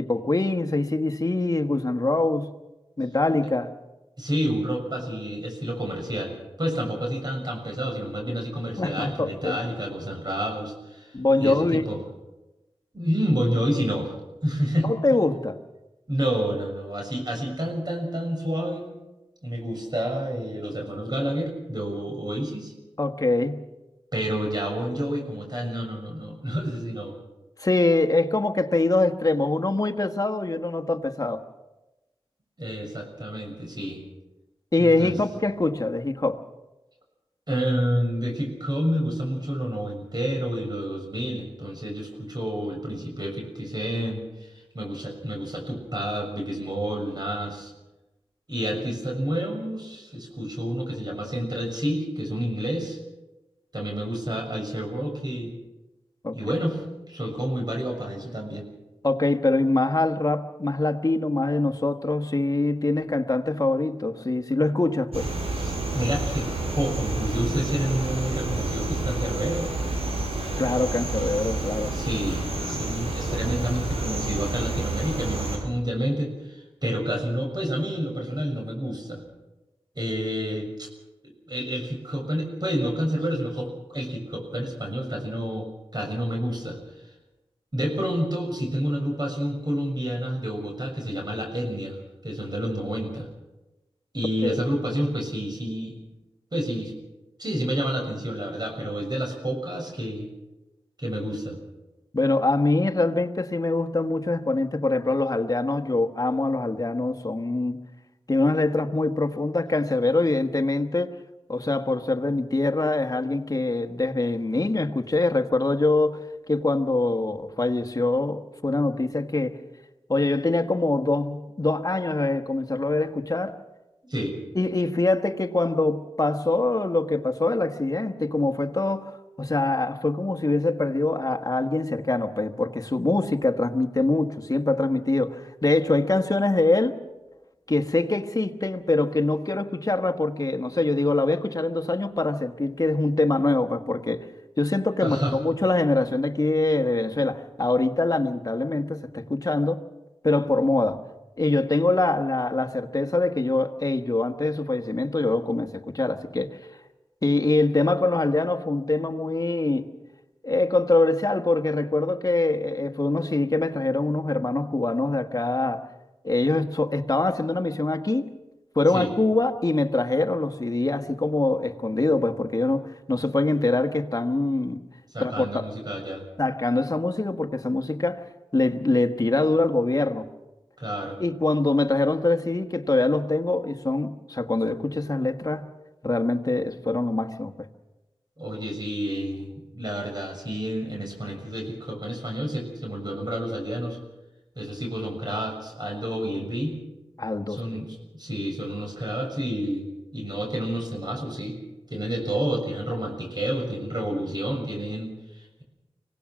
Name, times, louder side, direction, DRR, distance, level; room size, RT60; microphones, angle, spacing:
voice 1, 0.0-2.5 3.0-3.7 8.8-9.6 11.1-11.8 14.8-15.6 23.0-23.6 27.6-31.4 34.7-36.4 56.2-56.4 59.0-65.3 70.6-72.0 94.4-94.6 102.1-107.8 108.3-111.1 111.5-119.6 120.1-123.6 124.5-137.0 137.7-144.3 144.6-149.8 150.2-151.0 151.4-156.6 157.2-159.9 160.4-165.8 166.2-168.3 168.7-174.8 175.2-175.6 176.4-178.2 178.5-180.3 181.2-185.7 186.0-187.7 197.2-197.8, left 2 dB, 35° left, 4 dB, 1.4 m, -24 dB
voice 2, 4.2-12.0 12.9-15.2 16.1-18.9 19.4-22.7 24.1-27.1 32.6-34.0 34.8-35.1 37.5-47.7 48.5-53.0 53.7-55.5 56.3-56.8 57.1-58.6 65.6-66.5 66.7-69.7 71.9-79.2 79.9-80.9 81.5-85.7 85.9-86.8 87.7-93.3 94.1-96.0 96.5-96.9 97.4-100.3 101.0-101.6 124.0-124.4 145.0-145.4 168.9-169.1 175.1-176.2 180.8-181.2 188.4-194.0 194.6-196.8 197.5-199.8 200.1-201.5 201.9-205.6, equal, 45° right, 2 dB, 6.7 m, -29 dB
sound 1, 65.1-75.6, right 2 dB, 75° right, 5.5 m, -29 dB
25.5 x 18.0 x 6.2 m, 1.0 s
wide cardioid pair, 60°, 10 cm